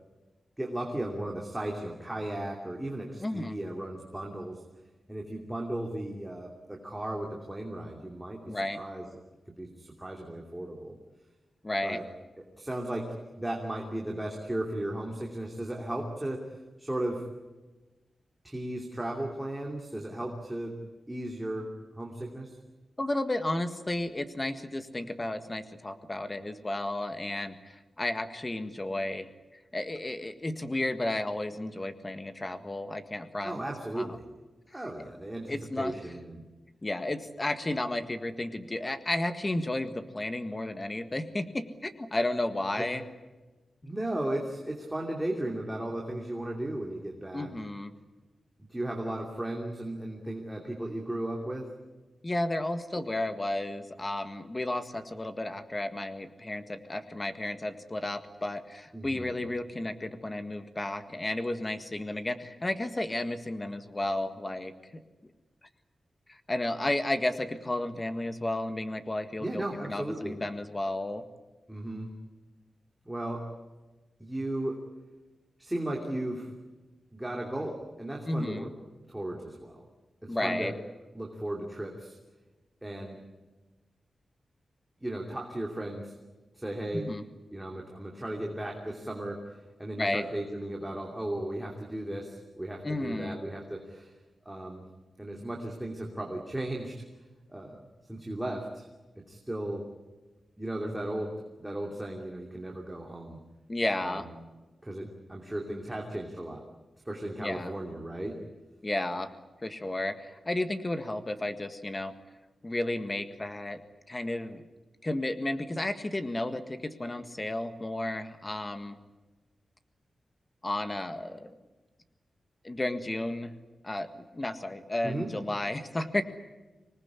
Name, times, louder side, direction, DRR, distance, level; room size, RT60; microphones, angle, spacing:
voice 1, 0.6-4.6 5.1-9.1 9.6-11.0 11.8-12.0 12.6-16.5 16.8-17.3 18.4-20.8 21.1-22.6 33.4-34.2 34.7-36.4 42.7-42.9 43.8-47.5 48.7-51.7 58.9-59.3 69.4-70.3 71.7-72.1 73.1-73.4 74.2-74.8 75.6-76.5 77.1-78.7 79.1-79.8 80.2-80.7 81.1-82.2 82.8-83.2 85.0-86.1 86.5-87.1 87.5-94.2 94.4-94.8 95.2-97.0 97.5-97.8 98.1-98.9 99.2-99.9 100.6-103.4 104.0-104.3 104.8-106.6 107.0-108.4 125.0-125.3, right 1 dB, 10° right, 0 dB, 2.8 m, -35 dB
voice 2, 3.2-3.6 8.5-8.8 11.6-12.0 23.0-29.3 29.7-33.6 33.9-34.2 35.5-35.9 36.8-43.0 43.8-43.9 47.3-47.9 52.2-65.0 66.3-71.2 78.2-78.7 80.3-80.7 86.9-87.2 90.0-90.2 92.8-93.4 103.7-104.3 107.4-107.7 108.8-109.3 109.6-112.1 112.6-113.8 114.1-114.7 115.0-119.0 120.6-121.5 122.6-123.5 123.8-126.2, left 1 dB, 20° left, 9 dB, 1.7 m, -33 dB
25.5 x 19.5 x 9.8 m, 1.2 s
wide cardioid pair, 140°, 0 cm